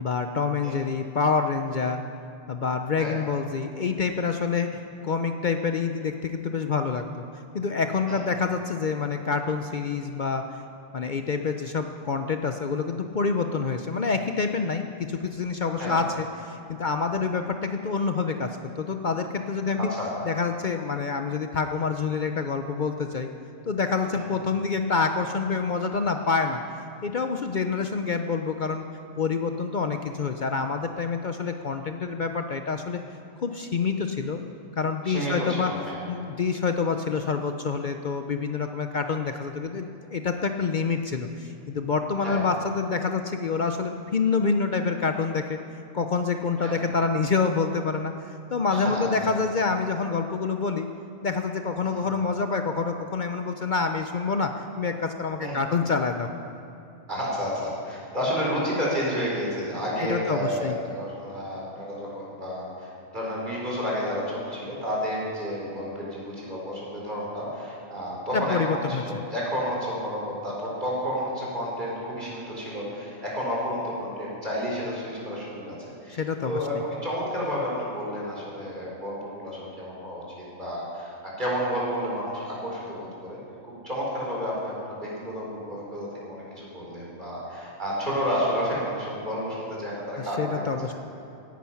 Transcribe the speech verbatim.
বা Tom and Jerry, power ranger বা dragon বল জি এই টাইপের আসলে কমিক টাইপেরই দেখতে কিন্তু বেশ ভালো লাগতো। কিন্তু এখনকার দেখা যাচ্ছে যে মানে কার্টুন সিরিজ বা মানে এই টাইপের যেসব কনটেন্ট আছে ওগুলো কিন্তু পরিবর্তন হয়েছে। মানে একই টাইপের নাই। কিছু, কিছু জিনিস অবশ্য হ্যাঁ, আছে। কিন্তু আমাদের ওই ব্যাপারটা কিন্তু অন্যভাবে কাজ করত। তো তাদের ক্ষেত্রে যদি আমি আচ্ছা। দেখা যাচ্ছে মানে আমি যদি ঠাকুমার ঝুলির একটা গল্প বলতে চাই, তো দেখা যাচ্ছে প্রথম দিকে একটা আকর্ষণ পেয়ে মজাটা না পায় না। এটা অবশ্য জেনারেশন গ্যাপ বলবো কারণ পরিবর্তন তো অনেক কিছু হয়েছে। আর আমাদের টাইমে তো আসলে কনটেন্টের ব্যাপারটা এটা আসলে খুব সীমিত ছিল। কারণ ডিশ সীমিত হয়তোবা ছিল। উম ডিশ হয়তোবা ছিল সর্বোচ্চ হলে তো বিভিন্ন রকমের কার্টুন দেখা যেত। কিন্তু এটার তো একটা লিমিট ছিল। কিন্তু বর্তমানের হ্যাঁ, বাচ্চাদের দেখা যাচ্ছে কি ওরা আসলে ভিন্ন, ভিন্ন টাইপের কার্টুন দেখে। কখন যে কোনটা দেখে তারা নিজেও বলতে পারে না। তো মাঝে মধ্যে দেখা যায় যে আমি যখন গল্পগুলো বলি, দেখা যায় যে কখনো, কখনো মজা পায়, কখনো, কখনো এমন বলছে, "না আমি শুনবো না। তুমি এক কাজ করো আমাকে হুম। কার্টুন চালায় দাও।" আচ্ছা, আচ্ছা। তো আসলে রুচিটা চেঞ্জ হয়ে গিয়েছে। যে আগে এটা তো আ অবশ্যই। যখন আ আপনারা যখন বা ধরেন বিশ বছর আগে যারা ছোট ছিল তাদের যে গল্পের যে রুচি বা পছন্দের ধরনটা আ এটা তখন একরকম পরিবর্তন ছিল। হয়েছে। এখন হচ্ছে অন্যরকম। তারপর তখন হচ্ছে কনটেন্ট খুবই সীমিত ছিল। এখন অফুরন্ত কনটেন্ট। চাইলেই সেটা সুইচ করার সুযোগ আছে। সেটা তো তো আ অবশ্যই। খুবই চমৎকারভাবে আপনি বললেন আসলে গল্পগুলো আসলে কেমন হওয়া উচিত বা আ কেমন গল্প হলে মানুষ আকর্ষিত বোধ করে। খুব চমৎকারভাবে আপনি আপনার ব্যক্তিগত অভি অভিজ্ঞতা থেকে অনেক কিছু বললেন বা আ ছোটরা আসলে অনেক, অনেক সময় গল্প শুনতে চায় না। তারা কার্টুন সেটা তো দেখতে চায়। অবশ্যই।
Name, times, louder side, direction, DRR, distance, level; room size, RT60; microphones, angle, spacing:
voice 1, 0.0-2.0 2.5-7.2 7.5-10.4 10.9-19.9 20.2-23.3 23.6-26.6 27.0-28.8 29.2-33.0 33.4-34.4 34.8-35.7 36.1-45.6 45.9-50.9 51.2-56.3 60.0-60.7 68.3-69.0 76.1-76.6 90.2-90.9, left 5 dB, 50° left, 6 dB, 0.6 m, -27 dB
voice 2, 19.8-20.1 24.1-24.3 35.0-36.0 42.2-42.4 46.6-46.8 48.7-49.3 51.8-52.0 55.4-55.6 57.1-83.4 83.8-90.6, equal, 35° right, -5 dB, 4.3 m, -31 dB
17.0 x 10.5 x 5.8 m, 2.8 s
omnidirectional pair, 1.3 m